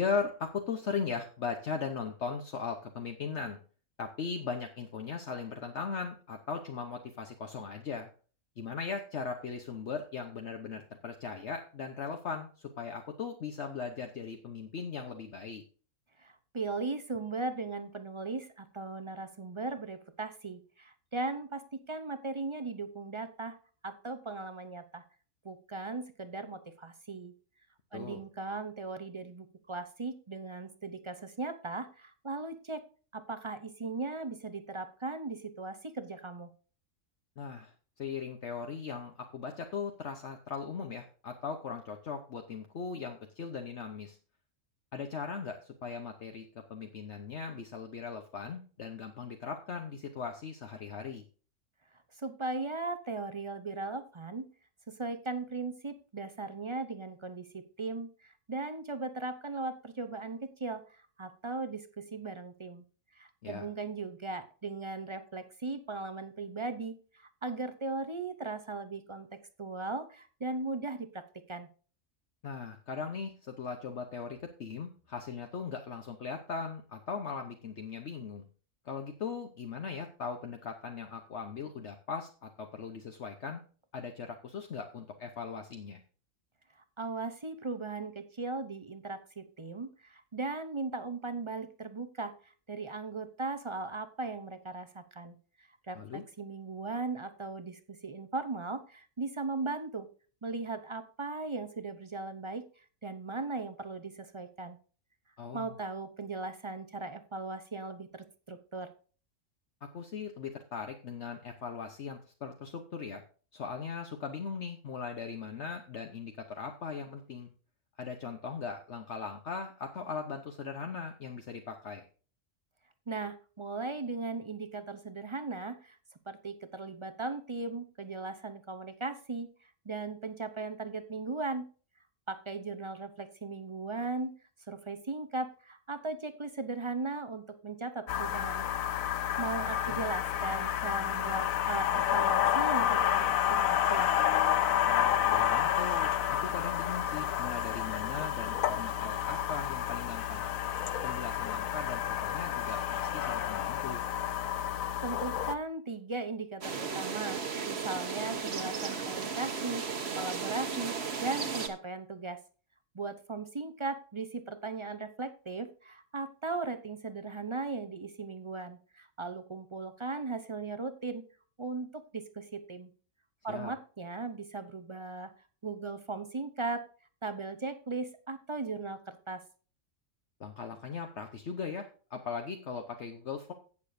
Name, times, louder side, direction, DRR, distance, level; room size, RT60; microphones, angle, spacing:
voice 1, 0.0-3.6 4.0-8.1 8.6-15.6 27.9-28.2 37.4-37.7 38.0-44.2 44.9-51.2 63.4-63.7 72.4-78.4 78.8-83.6 83.9-86.0 95.9-96.2 105.4-105.7 109.9-113.2 113.5-117.5 118.0-122.1 139.6-140.0 144.9-150.4 151.0-154.0 173.5-173.7 180.4-183.5, left 5 dB, 60° left, 4 dB, 1.2 m, -38 dB
voice 2, 16.2-23.6 23.8-25.0 25.4-27.3 27.9-32.8 33.1-36.5 52.2-54.5 55.0-62.8 63.2-71.7 87.0-92.3 92.7-100.1 100.4-102.6 103.0-104.8 105.5-108.9 123.1-126.0 126.3-129.5 129.8-131.7 132.3-134.3 134.7-138.7 139.2-144.1 154.8-157.4 157.7-159.9 160.1-161.0 161.2-162.4 162.9-171.2 171.6-172.9 173.4-175.3 175.6-176.8 177.2-179.4, right 3 dB, 30° right, 10 dB, 0.6 m, -38 dB
sound 1, 138.1-155.6, left 11 dB, 90° left, 1.1 m, -30 dB
sound 2, 156.6-161.7, right 5 dB, 55° right, 1.4 m, -35 dB
17.0 x 6.8 x 2.6 m, 0.39 s
omnidirectional pair, 1.4 m